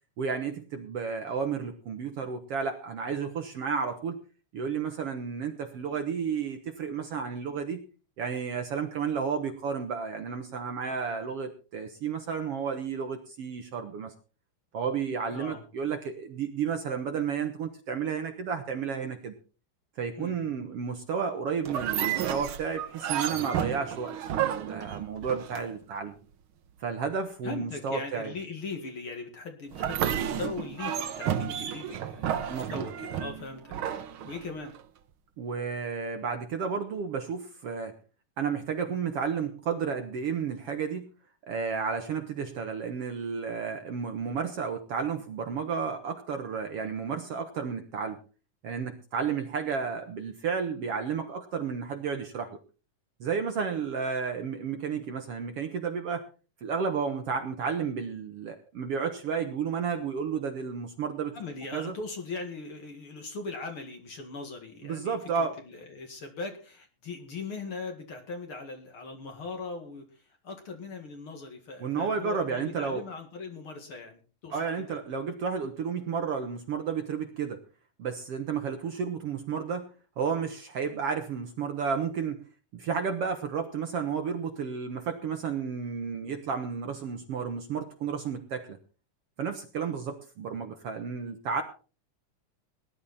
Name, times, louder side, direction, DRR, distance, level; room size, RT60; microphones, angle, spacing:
voice 1, 0.2-4.2 4.5-7.8 8.2-14.1 14.7-19.3 20.0-26.1 26.8-28.3 32.5-32.9 35.4-37.9 38.4-41.1 41.5-48.2 48.6-52.5 53.2-56.2 56.6-61.4 61.7-61.9 64.8-65.6 71.8-73.0 74.5-77.6 78.0-79.9 80.2-82.4 82.7-88.8 89.4-91.6, right 6 dB, 55° right, 6 dB, 1.9 m, -32 dB
voice 2, 15.3-15.6 20.2-20.5 27.4-33.7 34.0-34.7 61.3-75.0, left 3 dB, 45° left, 4 dB, 2.5 m, -40 dB
sound 1, 21.7-26.0 29.7-34.8, right 10 dB, 85° right, 1.1 m, -32 dB
19.0 x 11.0 x 4.2 m, 0.35 s
omnidirectional pair, 3.7 m